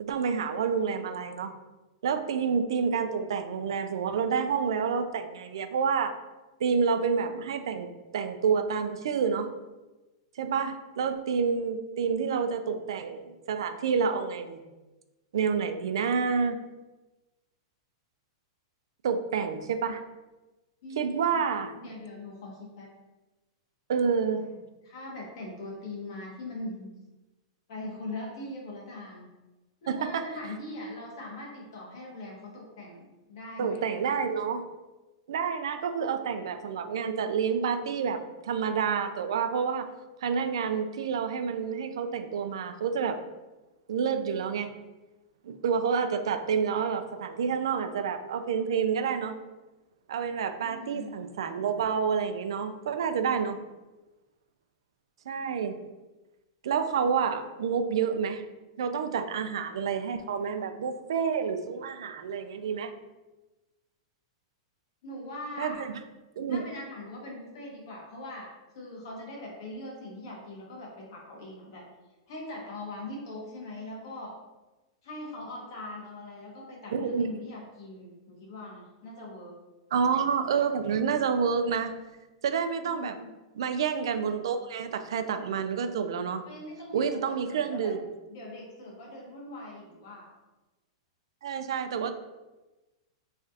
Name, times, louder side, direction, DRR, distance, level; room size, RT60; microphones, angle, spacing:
voice 1, 0.0-1.5 2.0-6.2 6.6-9.5 10.4-14.6 15.3-16.6 19.0-20.0 21.0-21.7 23.9-24.4 29.9-30.2 33.6-34.7 35.3-39.9 40.2-43.2 43.9-44.7 45.4-49.4 50.1-53.6 55.3-55.8 56.6-58.4 58.8-63.0 65.6-66.0 66.4-66.6 76.9-77.3 79.9-82.0 82.4-83.2 83.6-86.4 86.9-88.0 91.4-92.1, right 6 dB, 75° right, 8 dB, 0.4 m, -28 dB
voice 2, 20.8-21.5 21.8-22.9 24.0-24.1 24.8-26.9 27.7-29.3 29.8-34.2 50.6-51.1 65.0-65.8 66.5-68.5 68.7-71.8 72.3-74.3 75.0-79.5 82.8-83.3 86.5-87.9 88.3-90.3, left 1 dB, 50° left, -2 dB, 1.2 m, -41 dB
3.7 x 3.1 x 2.8 m, 1.1 s
supercardioid pair, 175°, 3 cm